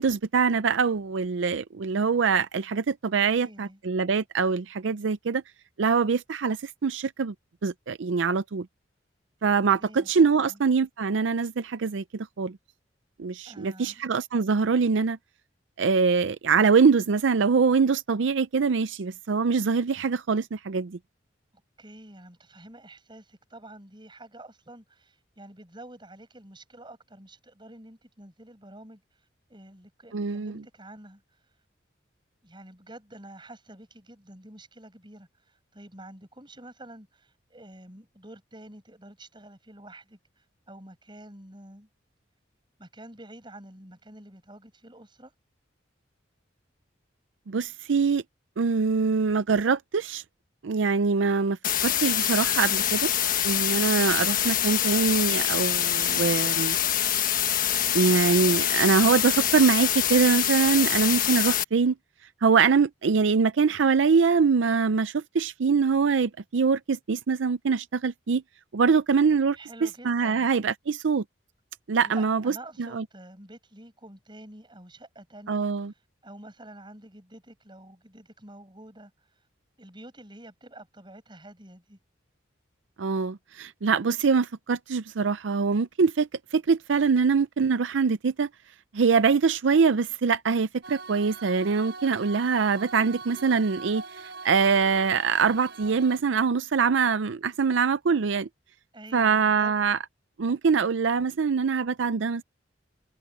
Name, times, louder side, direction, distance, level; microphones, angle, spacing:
voice 1, 0.0-5.4 5.8-7.3 7.6-8.7 9.4-12.6 13.2-15.2 15.8-21.0 30.1-30.6 47.5-48.2 48.6-50.2 50.6-53.1 53.4-56.8 57.9-61.9 62.4-68.4 68.7-71.2 71.9-72.5 72.8-73.0 75.5-75.9 83.0-88.5 88.9-98.5 99.1-100.0 100.4-102.4, right 5 dB, 80° right, 0.5 m, -24 dB
voice 2, 3.2-3.8 9.8-10.1 10.4-10.6 13.5-14.1 21.8-29.0 29.5-31.2 32.4-41.9 42.8-45.3 69.5-70.5 72.0-75.7 76.2-79.1 79.8-82.0 98.9-99.7, right 1 dB, 25° right, 7.9 m, -48 dB
sound 1, 51.6-61.6, left 10 dB, 45° left, 1.4 m, -25 dB
sound 2, 90.8-96.2, right 4 dB, 60° right, 7.0 m, -42 dB
head